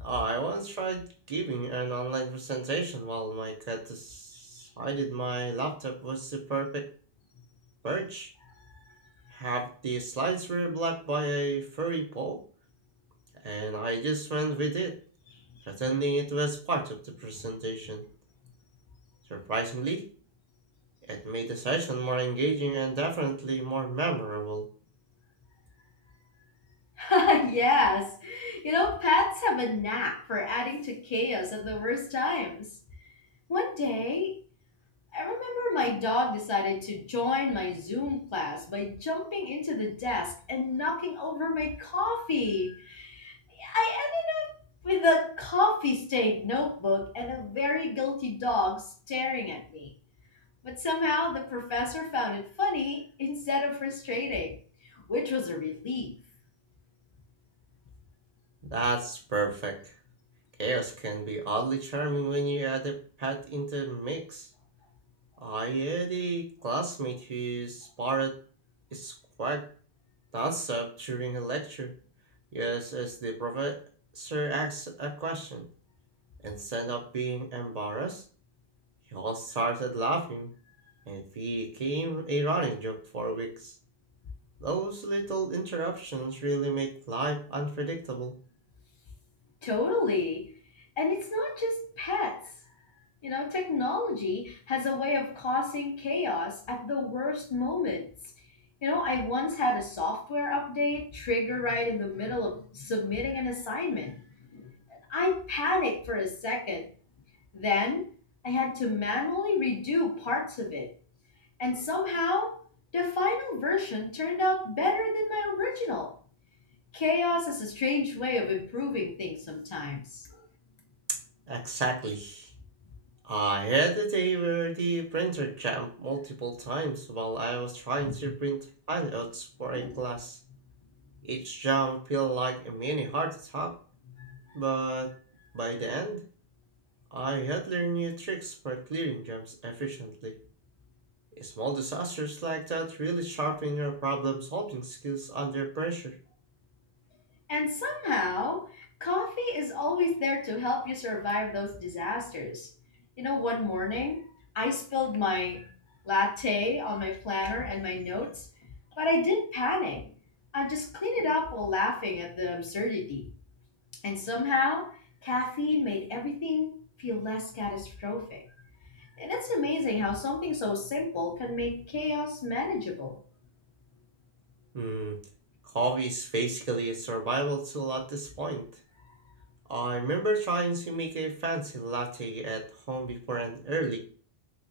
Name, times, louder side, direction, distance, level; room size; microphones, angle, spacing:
voice 1, 0.0-6.8 7.8-8.3 9.3-12.4 13.4-14.9 15.7-18.0 19.3-20.0 21.1-24.7 58.7-59.8 60.6-64.5 65.4-68.3 68.9-69.7 70.3-71.9 72.5-73.8 74.1-75.7 76.4-78.2 79.1-80.5 81.1-83.7 84.6-88.3 121.1-121.2 121.5-122.5 123.2-128.6 128.9-130.4 131.2-133.7 134.5-135.1 135.5-136.2 137.1-140.3 141.4-146.1 174.7-175.2 175.7-178.6 179.7-184.0, right 3 dB, 45° right, 0.6 m, -31 dB
voice 2, 27.0-32.7 33.5-34.4 35.1-44.5 44.8-49.9 50.6-54.6 55.1-56.1 89.6-90.5 91.0-92.5 93.2-98.1 98.8-104.2 104.5-106.9 107.5-108.1 108.4-110.9 111.6-112.6 112.9-116.2 116.9-120.3 129.7-130.0 134.2-134.4 147.5-152.7 153.2-154.2 154.5-155.7 156.1-158.5 159.0-160.1 160.5-163.3 164.0-166.7 167.0-168.4 169.2-173.2, left 3 dB, 50° left, 0.3 m, -29 dB
3.3 x 3.0 x 2.5 m
omnidirectional pair, 1.1 m